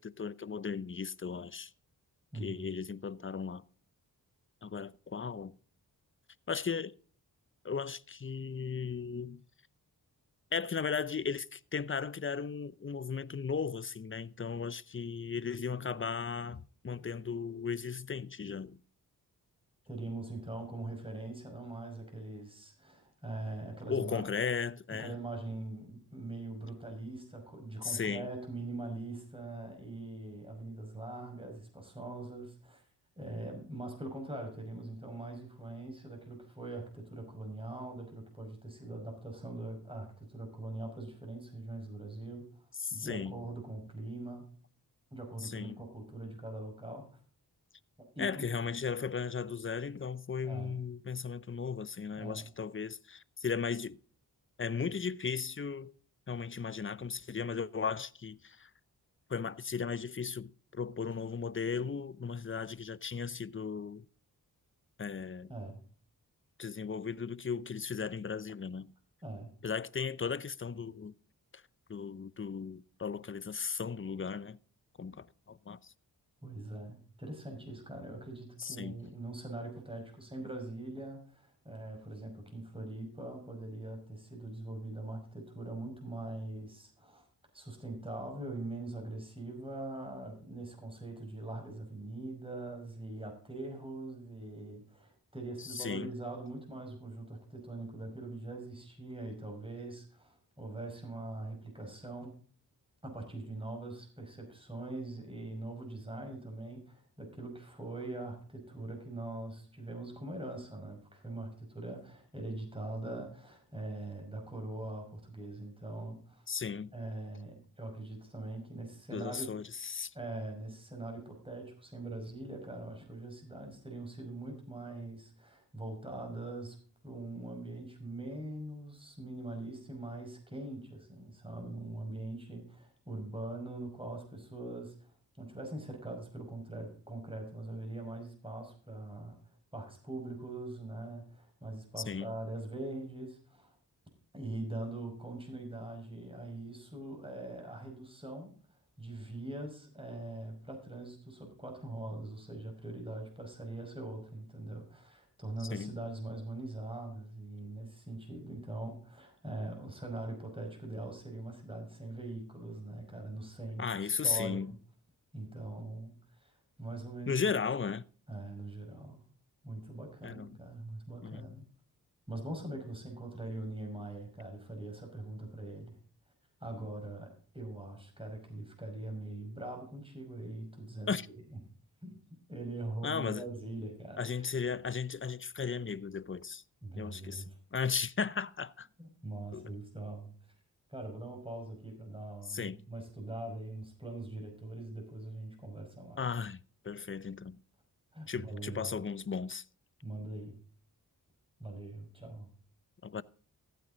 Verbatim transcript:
arquitetônica modernista, eu acho, que Uhum. eles implantaram lá. Agora, qual? Eu acho que eu acho que é porque na verdade eles que tentaram criar um, um movimento novo assim, né? Então eu acho que eles iam acabar mantendo o existente já. Teríamos então como referência não mais aqueles, é, aquelas O ima concreto, aquela é, imagem meio brutalista, de sim, concreto, minimalista e avenidas largas, espaçosas, é, mas pelo contrário, teríamos então mais influência daquilo que foi a arquitetura colonial, daquilo que pode ter sido a adaptação da arquitetura colonial para as diferentes regiões do Brasil, de sim, acordo com o clima, de acordo também com sim. a cultura de cada local. E, É, porque e realmente ela foi planejada do zero, então foi é, um pensamento novo, assim, né? Eu acho que é, talvez seria mais. di- É muito difícil realmente imaginar como seria, mas eu acho que foi ma- seria mais difícil propor um novo modelo numa cidade que já tinha sido é, desenvolvida do que o que eles fizeram em Brasília, né? é. Apesar que tem toda a questão do, do, do- da localização do lugar, né? Como capital, mas Pois é, interessante isso, cara. Eu acredito que sim, num cenário hipotético sem Brasília, é, por exemplo, aqui em Floripa, poderia ter sido desenvolvida uma arquitetura muito mais sustentável e menos agressiva nesse conceito de largas avenidas e aterros e teria sido sim, valorizado muito mais o conjunto arquitetônico daquilo que já existia e talvez houvesse uma replicação a partir de novas percepções e novo design também daquilo que foi a arquitetura que nós tivemos como herança, né? Porque foi uma arquitetura hereditada é, da coroa portuguesa. Então, sim, é, eu acredito também que nesse dos cenário, Açores. é, nesse cenário hipotético sem Brasília, cara, eu acho que hoje as cidades teriam sido muito mais voltadas para um ambiente menos minimalista e mais quente, assim, sabe? Um ambiente urbano no qual as pessoas não tivessem cercadas pelo concreto, concreto, mas haveria mais espaço para parques públicos, né? Mais espaço para Sim, áreas verdes e dando continuidade a isso, é, a redução de vias é, para trânsito sobre quatro rodas, ou seja, a prioridade passaria a ser outra, entendeu? Tornando as sim, cidades mais humanizadas e nesse sentido, então, é, o cenário hipotético ideal seria uma cidade sem veículos, né, cara, no centro ah, isso histórico. sim. Então, mais ou No menos geral, isso, né? é, no geral. Muito É, bacana, não. cara, muito Uhum. bacana. Mas bom saber que você encontraria o Niemeyer, cara, e faria essa pergunta pra ele. Agora, eu acho, cara, que ele ficaria meio bravo contigo aí, tu dizendo que ele errou Ah, em mas Brasília, a cara. gente seria, a gente, a gente ficaria amigos depois. Eu acho que sim. Beleza. A gente- Massa, Gustavo. Cara, eu vou dar uma pausa aqui pra dar Sim. uma estudada aí nos planos diretores e depois a gente conversa mais. Ai, perfeito, então. Te, te passo Valeu, alguns bons. manda aí. Valeu, tchau.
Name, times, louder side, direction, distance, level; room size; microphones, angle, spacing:
voice 1, 0.0-1.7 2.3-3.6 4.6-5.6 6.5-6.9 7.6-9.4 10.5-18.8 23.9-25.1 27.8-28.3 42.8-43.3 45.4-45.7 48.2-54.0 54.6-55.9 56.3-58.7 59.3-64.1 65.0-65.5 66.6-68.9 69.6-71.1 71.9-74.6 75.0-75.9 78.6-79.0 95.6-96.1 116.5-116.9 119.1-120.1 142.1-142.3 155.6-155.9 163.8-164.7 167.3-168.1 170.2-170.6 171.2-171.5 181.1-181.3 183.0-183.4 184.2-186.6 187.0-187.4 187.7-188.9 189.5-189.7 192.5-192.8 196.2-196.6 196.8-197.6 198.3-199.6 203.0-203.2, left 6 dB, 30° left, 0.7 m, -36 dB
voice 2, 2.3-2.7 19.9-24.2 25.0-32.8 33.2-42.6 42.9-44.5 45.1-47.1 48.2-48.5 50.4-50.8 52.2-52.5 65.5-65.8 69.2-69.5 76.4-87.2 87.5-102.3 103.0-116.4 116.9-119.5 120.1-126.8 127.0-139.4 139.7-143.7 144.3-148.5 149.0-164.8 165.3-166.5 166.8-167.6 168.3-169.2 169.6-171.6 172.3-176.0 176.6-181.2 181.5-181.6 182.0-182.2 182.5-184.5 186.8-187.6 189.0-190.3 190.9-196.3 198.1-198.9 200.0-200.6 201.6-202.5, right 2 dB, 15° right, 5.6 m, -42 dB
14.5 x 9.3 x 4.0 m
cardioid pair, 45°, 40 cm